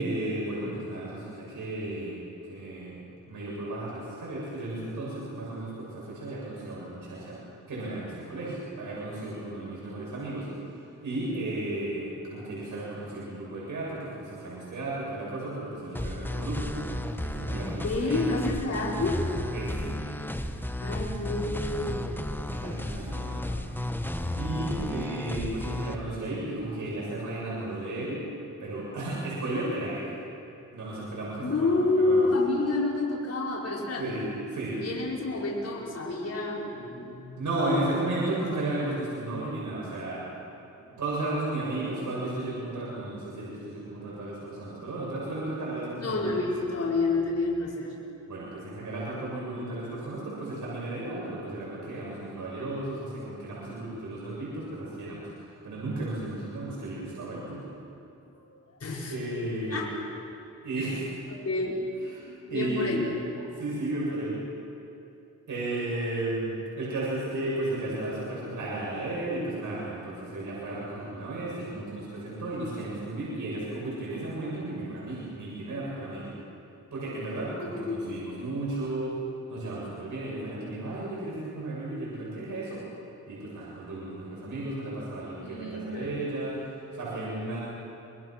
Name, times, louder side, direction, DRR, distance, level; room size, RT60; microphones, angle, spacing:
voice 1, 0.0-2.2 2.5-3.0 3.3-7.4 7.7-10.5 11.0-16.7 17.2-18.2 19.5-20.0 22.5-23.5 24.4-28.2 28.6-30.1 30.7-32.3 34.0-34.9 37.4-40.2 41.0-46.4 48.3-57.7 59.1-59.8 60.6-61.1 62.0-63.0 63.5-64.4 65.5-76.3 76.9-79.1 79.5-82.8 83.3-87.6, right 2 dB, 65° right, -6 dB, 7.7 m, -34 dB
sound 1, 15.9-25.9, left 1 dB, 5° left, 1.4 m, -33 dB
voice 2, 17.8-19.2 20.8-22.2 25.3-25.6 31.4-34.1 34.8-37.8 46.0-48.0 58.3-58.4 58.8-59.2 59.7-59.9 60.8-60.9 61.5-63.1 77.8-78.1 85.4-86.1, left 2 dB, 50° left, -4 dB, 5.4 m, -29 dB
27.0 x 22.5 x 6.2 m, 2.7 s
cardioid pair, 70°, 32 cm